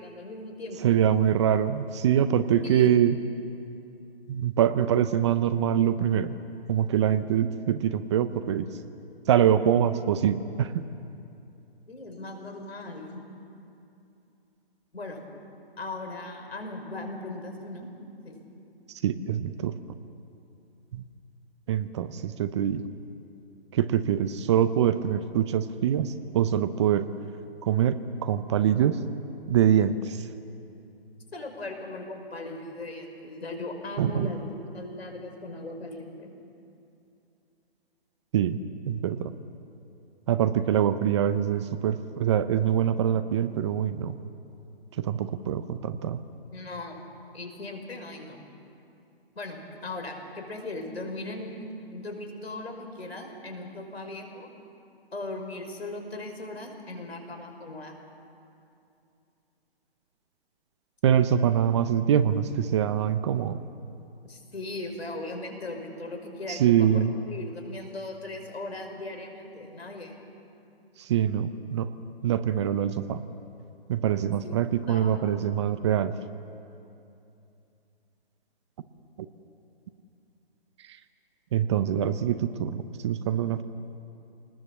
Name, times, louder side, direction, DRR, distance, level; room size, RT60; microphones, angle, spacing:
voice 1, 0.0-1.0 2.6-3.1 11.9-13.3 14.9-15.2 15.8-17.9 18.2-18.4 31.3-36.3 46.5-47.0 47.3-48.4 49.4-54.5 55.1-58.0 64.2-70.2 74.2-74.5 74.9-75.2, left 2 dB, 80° left, 4 dB, 5.6 m, -38 dB
voice 2, 0.8-3.2 4.3-6.4 6.7-8.7 9.3-10.9 19.0-19.7 20.9-21.0 21.7-22.8 23.7-27.1 27.6-29.0 29.5-30.2 34.0-34.3 38.3-38.6 38.9-39.3 40.3-44.2 45.0-46.2 61.0-63.6 66.5-67.1 71.0-71.9 72.2-73.2 73.9-76.1 81.5-83.6, right 9 dB, 30° right, 12 dB, 0.7 m, -24 dB
28.0 x 20.0 x 7.4 m, 2.7 s
figure-of-eight pair, 140°, 31 cm